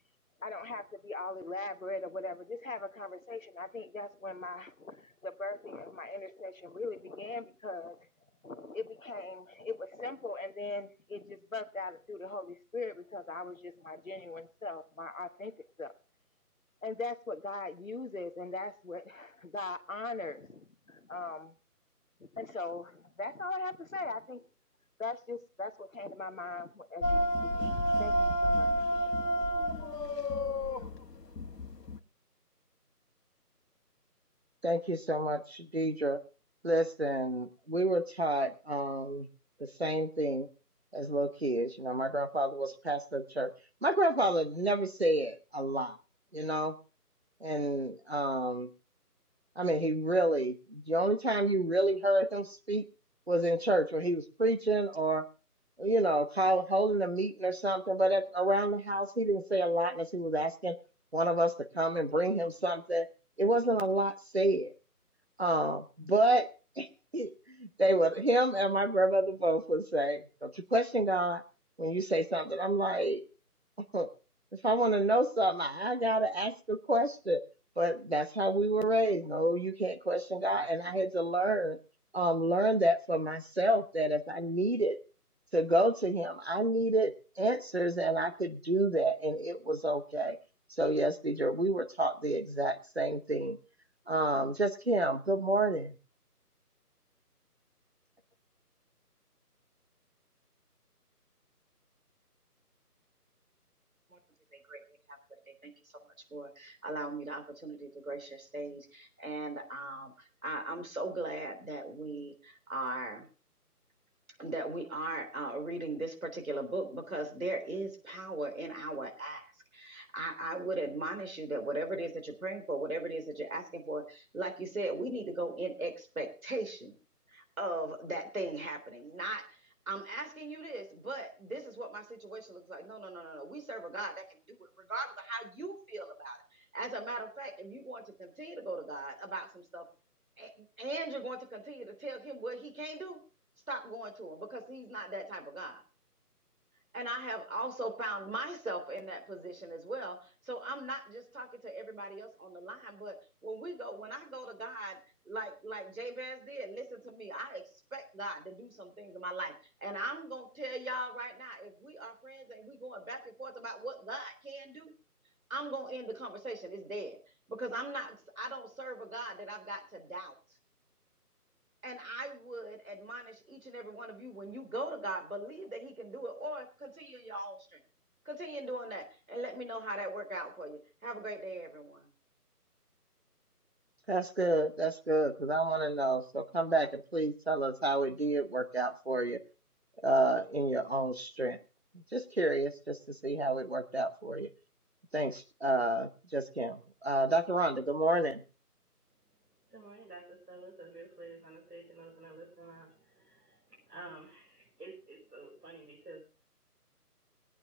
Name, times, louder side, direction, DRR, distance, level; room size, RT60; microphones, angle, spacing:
voice 1, 0.4-8.1 8.4-15.9 16.8-21.5 22.2-24.4 25.0-27.3 27.6-27.7 28.0-28.7, left 3 dB, 55° left, 9 dB, 1.2 m, -40 dB
sound 1, 27.0-32.0, equal, 85° left, 1.3 m, -30 dB
voice 2, 34.6-36.2 36.6-39.3 39.8-40.5 40.9-43.5 43.8-45.9 46.3-46.8 47.4-48.7 49.6-52.8 53.3-55.2 55.8-60.7 61.1-63.1 63.4-64.7 65.4-66.5 66.8-66.9 67.1-67.3 67.6-71.4 71.8-73.2 73.9-74.1 74.6-77.4 77.8-81.8 82.1-85.0 85.5-90.4 90.8-93.6 94.1-95.9 184.1-189.4 190.0-191.6 192.1-193.0 193.2-194.5 195.1-196.8 197.0-198.4, right 1 dB, 40° right, 9 dB, 1.0 m, -29 dB
voice 3, 106.3-113.3 114.4-127.0 127.3-139.8 140.4-143.2 143.7-145.8 146.9-153.2 153.4-155.0 155.3-157.6 157.9-159.5 159.8-164.9 165.5-167.2 167.5-170.4 171.8-177.8 178.3-182.1, right 2 dB, 60° right, 5 dB, 3.5 m, -39 dB
voice 4, 199.6-206.2, right 2 dB, 80° right, -3 dB, 6.0 m, -51 dB
21.0 x 8.8 x 3.6 m, 0.33 s
figure-of-eight pair, 175°, 47 cm